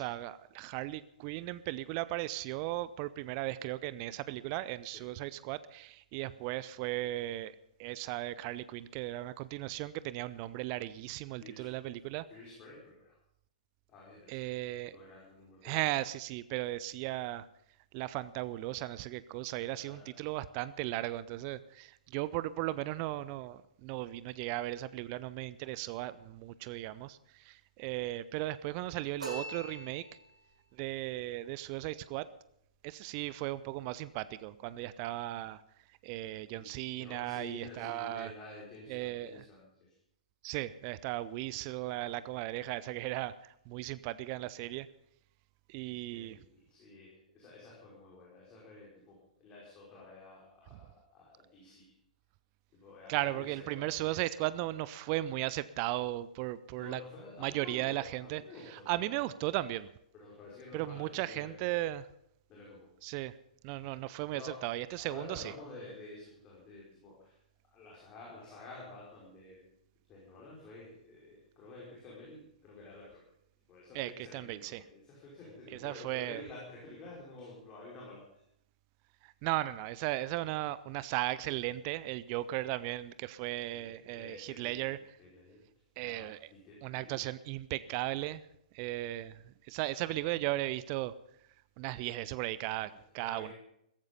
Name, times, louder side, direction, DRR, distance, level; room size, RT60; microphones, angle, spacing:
voice 1, 0.0-12.2 14.3-15.0 15.6-17.5 17.9-30.1 30.7-32.3 32.8-35.6 36.0-38.3 38.9-39.4 40.4-44.9 45.7-46.4 53.1-57.0 57.4-58.4 58.7-59.9 60.7-62.1 63.0-63.3 63.6-65.5 73.9-74.8 75.7-76.4 79.2-85.0 86.0-86.5 86.8-88.5 88.7-91.1 91.8-93.5, right 16 dB, 35° right, 17 dB, 0.6 m, -36 dB
voice 2, 11.4-11.7 12.3-13.2 13.9-14.4 14.8-15.8 19.5-20.1 36.5-40.0 46.1-51.9 52.7-54.2 56.7-59.3 60.1-61.7 62.5-62.9 64.3-64.6 65.0-67.4 67.7-69.7 70.1-73.3 73.7-78.4 81.7-81.8 83.7-85.6 86.0-87.2 92.7-93.5, left 2 dB, 25° left, -4 dB, 5.5 m, -51 dB
sound 1, 29.2-30.4, right 2 dB, 65° right, 7.4 m, -43 dB
16.0 x 15.0 x 5.5 m, 0.75 s
figure-of-eight pair, 115°, 4 cm